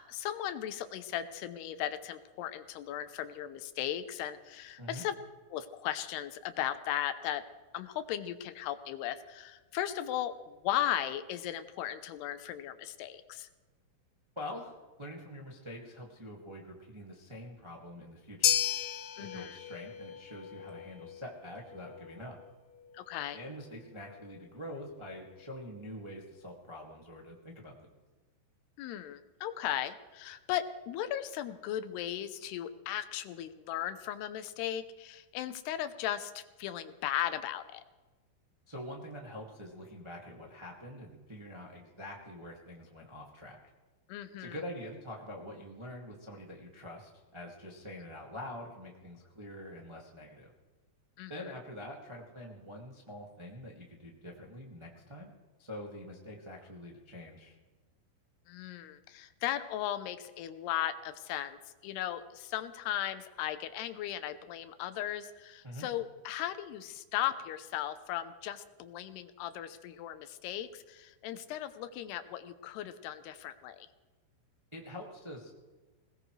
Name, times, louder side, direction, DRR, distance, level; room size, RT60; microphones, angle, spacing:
voice 1, 0.0-5.1 5.5-7.4 7.7-13.5 19.2-19.6 22.9-23.4 28.8-37.8 44.1-44.6 51.2-51.5 58.5-61.6 61.8-73.9, left 12 dB, 80° left, 11 dB, 2.9 m, -37 dB
voice 2, 14.3-18.6 19.2-22.4 23.3-27.9 38.7-43.6 44.4-50.5 51.3-55.3 55.6-57.5 65.6-65.9 74.7-75.5, left 1 dB, 20° right, -1 dB, 0.7 m, -45 dB
sound 1, 18.4-26.8, left 10 dB, 65° left, 2.6 m, -37 dB
20.5 x 19.0 x 3.3 m, 1.2 s
omnidirectional pair, 4.7 m